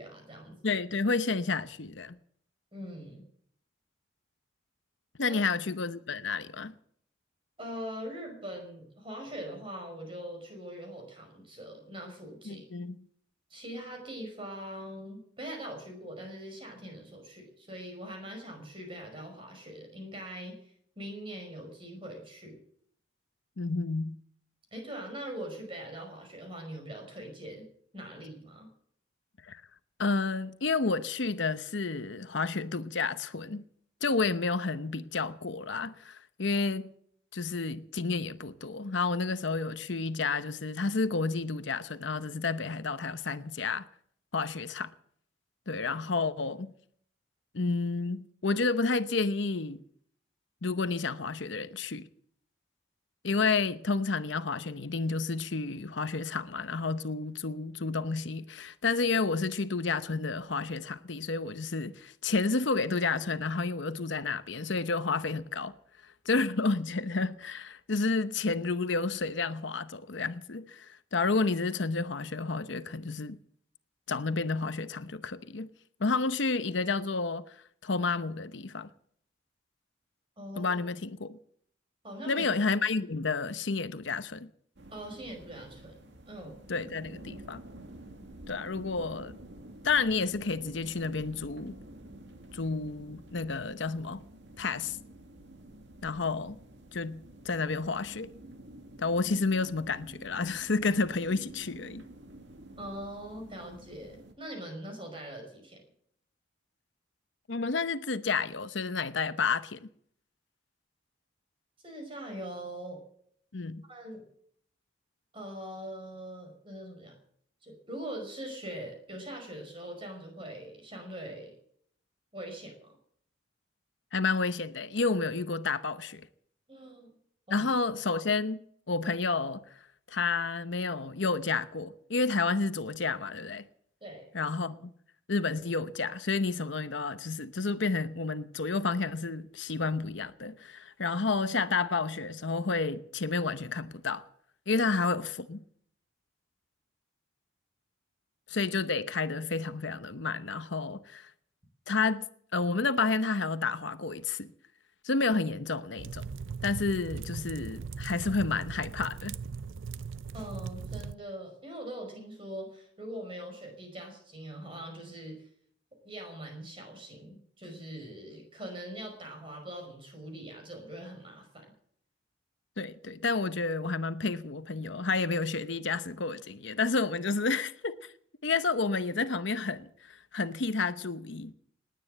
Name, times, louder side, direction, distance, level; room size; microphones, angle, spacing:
voice 1, 0.0-0.8 2.7-3.2 5.2-5.4 7.6-12.6 13.5-22.6 24.7-27.6 27.9-28.7 80.4-80.8 82.0-82.5 84.9-85.9 86.3-86.6 102.8-105.8 111.8-113.0 113.9-114.2 115.3-117.1 117.6-121.5 122.3-122.9 126.7-127.1 127.5-127.7 134.0-134.3 144.8-144.9 160.3-165.4 166.0-171.7, right 1 dB, 25° right, 5.2 m, -42 dB
voice 2, 0.6-2.2 5.2-6.7 12.5-13.0 23.6-24.2 29.4-29.6 30.0-33.6 34.0-36.9 37.3-43.9 44.3-44.9 45.7-46.7 47.5-49.8 50.6-52.1 53.2-65.7 66.2-73.4 74.1-75.7 76.0-77.5 77.8-78.9 80.6-81.4 82.3-84.5 86.7-87.6 88.5-89.4 89.8-91.8 92.5-94.2 94.6-95.0 96.0-96.6 96.9-98.3 99.0-102.0 107.5-109.9 113.5-113.9 124.1-126.3 127.5-129.6 130.1-133.7 134.3-134.9 135.3-144.2 144.7-145.6 148.5-151.3 151.9-152.2 152.5-154.5 155.0-156.2 156.6-159.4 172.8-178.1 178.4-181.5, left 4 dB, 70° left, 0.8 m, -30 dB
natural wind, 84.8-104.3, right 1 dB, 65° right, 2.1 m, -50 dB
sound 1, 156.0-161.1, right 5 dB, 80° right, 0.5 m, -39 dB
19.5 x 9.5 x 7.8 m
head